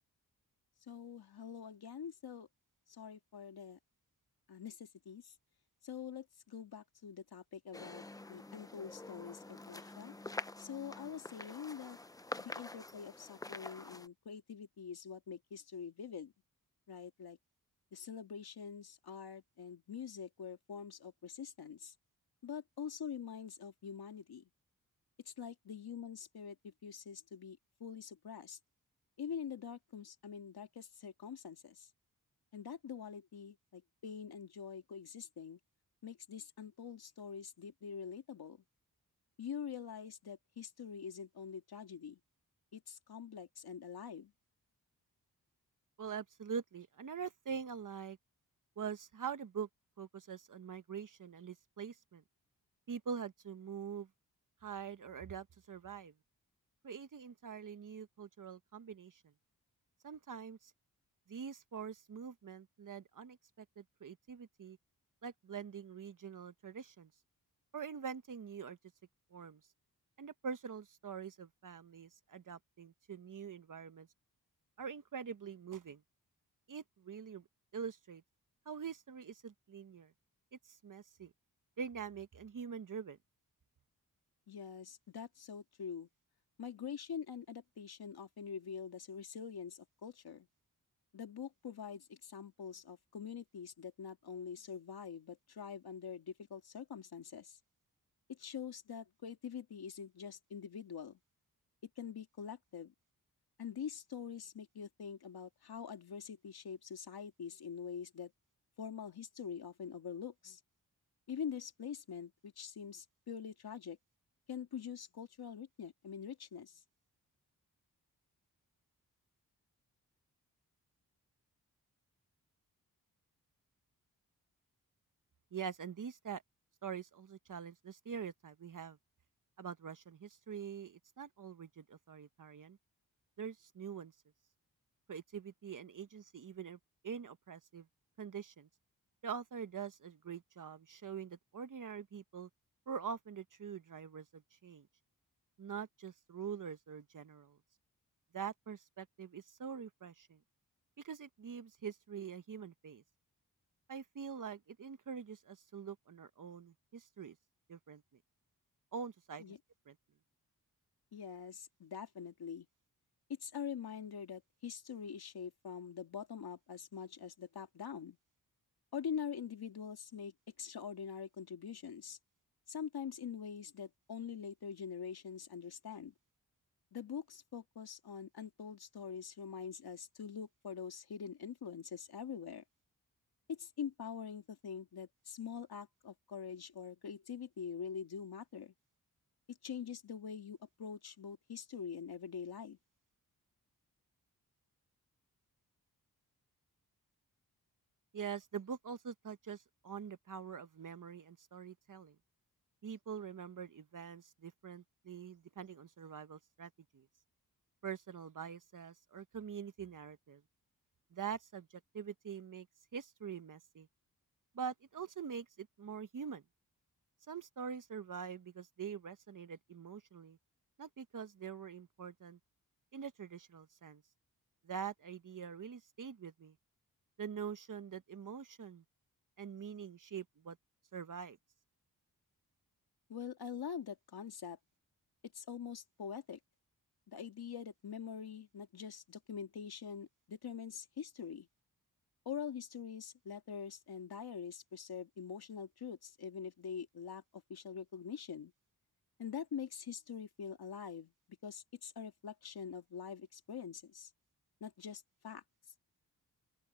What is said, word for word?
So, hello again. So, sorry for the uh, necessities. So, let's go back to the topic about the untold stories of Asia. So, I was saying that the interplay of suffering and creativity is what make history vivid, right? Like the celebrations, art, and music were forms of resistance, but also reminds of humanity. It's like the human spirit refuses to be fully suppressed, even in the dark, I mean, darkest circumstances. And that duality, like pain and joy coexisting, makes these untold stories deeply relatable. You realize that history isn't only tragedy, it's complex and alive. Well, absolutely. Another thing I like was how the book focuses on migration and displacement. People had to move, hide, or adapt to survive, creating entirely new cultural combination. Sometimes these forced movements led unexpected creativity like blending regional traditions or inventing new artistic forms. And the personal stories of families adapting to new environments are incredibly moving. It really illustrates how history isn't linear. It's messy, dynamic, and human driven. Yes, that's so true. Migration and adaptation often reveal the resilience of culture. The book provides examples of communities that not only survive but thrive under difficult circumstances. It shows that creativity isn't just individual, it can be collective. And these stories make you think about how adversity shapes societies in ways that formal history often overlooks. Even displacement, which seems purely tragic, can produce cultural richness. I mean richness. Yes, and these sta- stories also challenge the stereotype we have about Russian history. It's not all rigid authoritarian. There's nuances, creativity, and agency even in in oppressive conditions. The author does a great job showing that ordinary people were often the true drivers of change, not just rulers or generals. That perspective is so refreshing because it gives history a human face. I feel like it encourages us to look on our own histories differently, own societies Ye- differently. yes, definitely. It's a reminder that history is shaped from the bottom up as much as the top down. Ordinary individuals make extraordinary contributions, sometimes in ways that only later generations understand. The book's focus on untold stories reminds us to look for those hidden influences everywhere. It's empowering to think that small acts of courage or creativity really do matter. It changes the way you approach both history and everyday life. Yes, the book also touches on the power of memory and storytelling. People remembered events differently depending on survival strategies, personal biases, or community narratives. That subjectivity makes history messy, but it also makes it more human. Some stories survive because they resonated emotionally, not because they were important in the traditional sense. That idea really stayed with me. The notion that emotion and meaning shape what survives. Well, I love that concept. It's almost poetic. The idea that memory, not just documentation, determines history. Oral histories, letters, and diaries preserve emotional truths even if they lack official recognition. And that makes history feel alive because it's a reflection of life experiences, not just facts.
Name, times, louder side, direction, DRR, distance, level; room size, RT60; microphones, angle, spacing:
voice 1, 0.9-2.5 3.0-3.8 4.5-5.3 5.8-8.0 8.3-10.1 10.6-12.0 12.4-16.3 16.9-17.4 17.9-21.9 22.4-24.5 25.3-28.6 29.2-31.9 32.5-35.6 36.0-38.6 39.4-42.2 42.7-44.3 84.5-86.1 86.6-90.5 91.1-97.6 98.3-101.2 102.0-102.9 103.6-108.3 108.8-110.6 111.3-114.0 114.5-116.7 159.4-159.6 161.1-162.7 163.3-168.2 168.9-170.3 170.6-172.2 172.7-176.1 176.9-182.6 183.5-188.7 189.5-192.8 233.1-234.6 235.3-236.4 237.1-241.5 242.3-247.2 247.5-248.5 249.2-251.1 251.4-254.1 254.6-255.4, left 7 dB, 80° left, 2.3 m, -45 dB
sound 1, 7.7-14.1, left 2 dB, 10° left, 0.5 m, -47 dB
voice 2, 46.0-48.2 48.8-49.7 50.0-52.2 52.9-54.1 54.6-56.1 56.8-59.3 60.0-60.7 61.3-64.8 65.2-67.1 67.7-68.8 69.3-69.6 70.2-74.1 74.8-76.0 76.7-77.5 77.7-78.2 78.6-80.1 80.6-81.3 81.8-83.2 125.5-126.4 126.8-129.0 129.6-132.8 133.4-134.1 135.1-136.8 137.0-137.9 138.2-138.7 139.2-142.5 142.9-144.9 145.6-147.6 148.3-150.4 151.0-153.0 153.9-157.4 157.7-158.0 158.9-159.4 159.9-160.0 198.1-202.2 202.8-207.1 207.8-210.4 211.1-211.7 211.9-212.7 212.9-213.9 214.5-216.4 217.3-220.4 220.8-222.4 222.9-224.0 224.6-226.6 227.2-228.8 229.4-230.6 230.9-231.4, right 7 dB, 55° right, 1.2 m, -44 dB
open air
wide cardioid pair, 95°, 37 cm